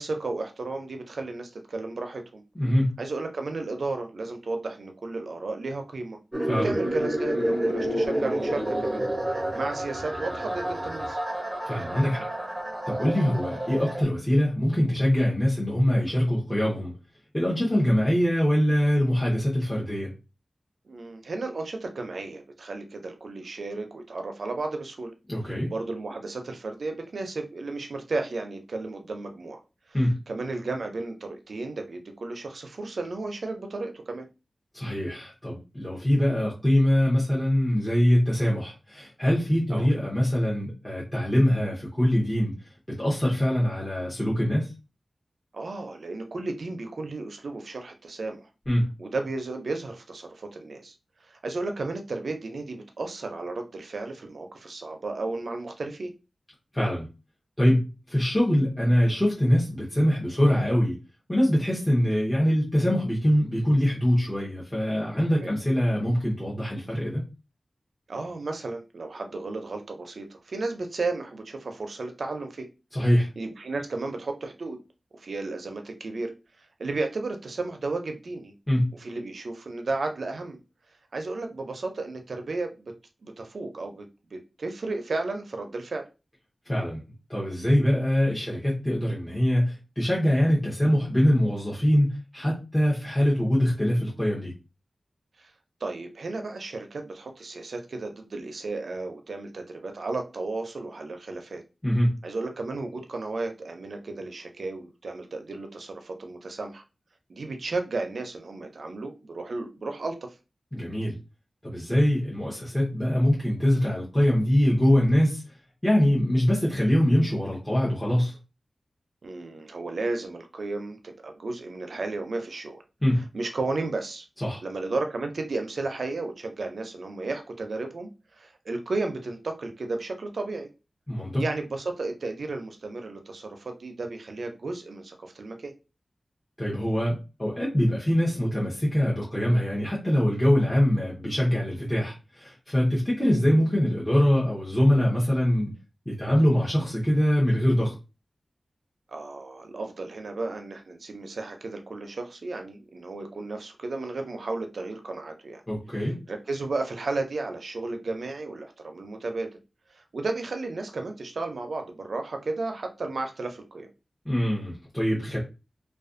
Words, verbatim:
ثقة واحترام دي بتخلّي الناس تتكلّم براحتهم. اهم. عايز أقول لك كمان الإدارة لازم توضّح إن كل الآراء ليها قيمة، فعلًا. وتعمل جلسات أو ورش تشجّع المشاركة كمان، مع سياسات واضحة ضد التمييز. فعلًا عندك حق. طب قُل لي هو إيه أكتر وسيلة ممكن تشجّع الناس إن هم يشاركوا قيمهم، الأنشطة الجماعية والّا المحادثات الفردية؟ إمم، هنا الأنشطة الجماعية بتخلّي كده الكل يشارك ويتعرّف على بعض بسهولة، أوكي. برضه المحادثات الفردية بتناسب اللي مش مرتاح يعني يتكلّم قدّام مجموعة. إمم. كمان الجمع بين الطريقتين ده بيدّي كل شخص فرصة إن هو يشارك بطريقته كمان. صحيح. طب لو في بقى قيمة مثلًا زي التسامح، هل في أهو. طريقة مثلًا آآ تعليمها في كل دين بتأثّر فعلًا على سلوك الناس؟ آه، لإن كل دين بيكون ليه أسلوبه في شرح التسامح، إمم. وده بيظ بيظهر في تصرفات الناس. عايز أقول لك كمان التربية الدينية دي بتأثّر على رَد الفعل في المواقف الصعبة أو مع المختلفين. فعلًا. طيب في الشغل أنا شُفت ناس بتسامح بسرعة أوي، وناس بتحس إن يعني التسامح بيكون بيكون ليه حدود شوية، فعندك إمم. أمثلة ممكن توضّح الفرق ده؟ آه، مثلًا لو حد غلط غلطة بسيطة، في ناس بتسامح وبتشوفها فرصة للتعلم فيها، صحيح. ي في ناس كمان بتحط حدود، وفي الأزمات الكبيرة اللي بيعتبر التسامح ده واجب ديني، إمم. وفي اللي بيشوف إن ده عدل أهم. عايز أقول لك ببساطة إن التربية بت بتفوق أو بت بتفرق فعلًا في رد الفعل. فعلًا. طب إزاي بقى الشركات تقدر إن هي تشجّع يعني التسامح بين الموظفين حتى في حالة وجود اختلاف القِيَم دي؟ طيب هنا بقى الشركات بتحط سياسات كده ضد الإساءة وتعمل تدريبات على التواصل وحل الخلافات. اهم. عايز أقول لك كمان وجود قنوات آمنة كده للشكاوي وتعمل تقدير للتصرفات المتسامحة، دي بتشجع الناس إن هم يتعاملوا بروح بروح ألطف. جميل. طب إزاي المؤسسات بقى ممكن تزرع القِيَم دي جوّه الناس، يعني مش بس تخلّيهم يمشوا ورا القواعد وخلاص؟ مم، هو لازم القيم تبقى جزء من الحياة اليومية في الشغل، إمم. مش قوانين بس. صح. لما الإدارة كمان تدي أمثلة حية وتشجع الناس إن هم يحكوا تجاربهم، القيم بتنتقل كده بشكل طبيعي. منطقي. يعني ببساطة التقدير المستمر للتصرفات دي ده بيخليها جزء من ثقافة المكان. طيب هو أوقات بيبقى في ناس متمسكة بقيمها يعني حتى لو الجو العام بيشجع الانفتاح، فتفتكر إزاي ممكن الإدارة أو الزملاء مثلًا يتعاملوا مع شخص كده من غير ضغط؟ آه، الأفضل هنا بقى إن إحنا نسيب مساحة كده لكل شخص يعني إن هو يكون نفسه كده من غير محاولة تغيير قناعاته يعني. أوكي. ركزوا بقى في الحالة دي على الشغل الجماعي والاحترام المتبادل، وده بيخلي الناس كمان تشتغل مع بعض بالراحة كده حتى مع اختلاف القيم. إمم. طيب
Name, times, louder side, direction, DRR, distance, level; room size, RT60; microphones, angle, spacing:
voice 1, 0.0-2.4 3.0-6.2 6.6-11.2 20.9-25.1 25.6-29.6 30.3-34.3 39.7-39.9 45.5-48.5 49.0-50.9 51.3-56.1 65.3-65.5 68.1-72.7 73.4-74.8 75.1-76.3 76.8-78.5 79.0-80.6 81.1-82.9 83.2-86.0 95.4-95.5 95.8-101.6 102.2-106.8 107.3-110.3 119.2-122.8 123.3-124.3 124.6-130.7 131.4-135.7 143.2-143.4 149.1-155.6 156.3-159.5 159.9-163.9, right 3 dB, 75° right, 5 dB, 0.4 m, -33 dB
voice 2, 2.5-2.9 6.5-6.7 11.6-12.3 12.9-16.9 17.3-20.1 25.3-25.7 29.9-30.2 34.7-42.6 43.0-44.7 48.7-48.9 56.7-57.1 57.6-61.0 61.3-67.3 72.9-73.3 78.7-78.9 86.6-87.0 87.3-94.5 101.8-102.1 110.7-111.2 111.6-115.4 115.8-118.4 123.0-123.2 124.4-124.6 131.1-131.4 136.6-145.7 146.1-147.9 155.7-156.2 164.2-165.4, equal, 15° left, -6 dB, 0.8 m, -23 dB
sound 1, 6.3-14.0, right 1 dB, 25° right, 0.6 m, -29 dB
2.4 x 2.2 x 2.5 m, 0.29 s
wide cardioid pair, 70°, 0 cm